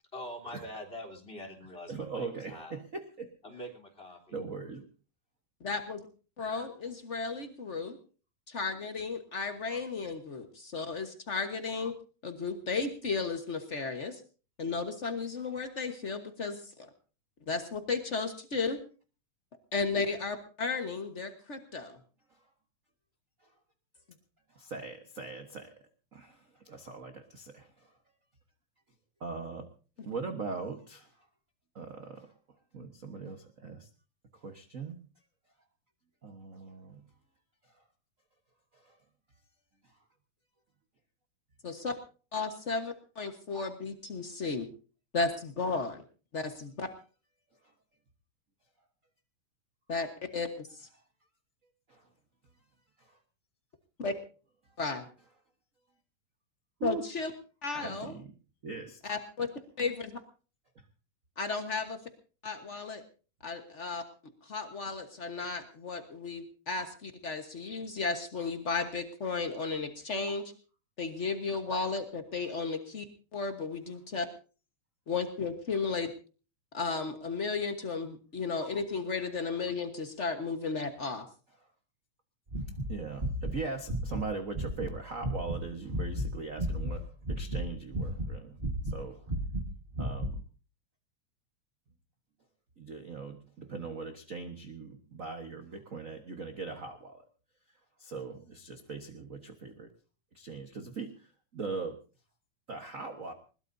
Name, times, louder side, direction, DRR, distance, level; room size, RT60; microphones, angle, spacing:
voice 1, 0.1-2.7 3.4-4.3, equal, 20° left, 4 dB, 3.7 m, -44 dB
voice 2, 1.9-3.3 4.3-4.9 22.3-22.4 24.5-25.7 26.1-27.9 29.2-29.7 30.0-31.3 31.7-32.3 32.7-33.9 34.3-35.0 36.2-37.0 37.6-37.8 38.7-39.0 39.8-40.0 51.9-52.1 53.0-53.2 56.8-57.0 57.7-58.3 58.6-59.0 82.9-88.6 88.8-89.3 90.0-90.4 92.8-97.2 98.0-99.9 100.3-102.0 102.7-103.3, right 4 dB, 55° right, 6 dB, 0.9 m, -41 dB
voice 3, 5.6-6.0 6.4-8.0 8.5-12.0 12.2-14.2 14.6-16.9 17.5-18.8 19.7-22.0 41.6-41.9 42.3-44.7 45.1-46.0 46.3-46.9 49.9-50.1 50.3-50.9 54.0-54.1 54.8-55.1 56.8-57.3 57.6-58.2 59.0-59.5 59.8-60.2 61.4-62.0 62.4-63.0 63.4-64.0 64.4-70.4 71.0-73.1 73.3-74.3 75.1-76.1 76.7-81.3, left 4 dB, 80° left, 6 dB, 0.6 m, -34 dB
sound 1, 82.5-84.9 85.2-85.6 85.9-87.0 87.2-88.3 88.6-90.4, right 1 dB, 25° right, 1.3 m, -33 dB
21.0 x 21.0 x 2.7 m, 0.37 s
omnidirectional pair, 3.6 m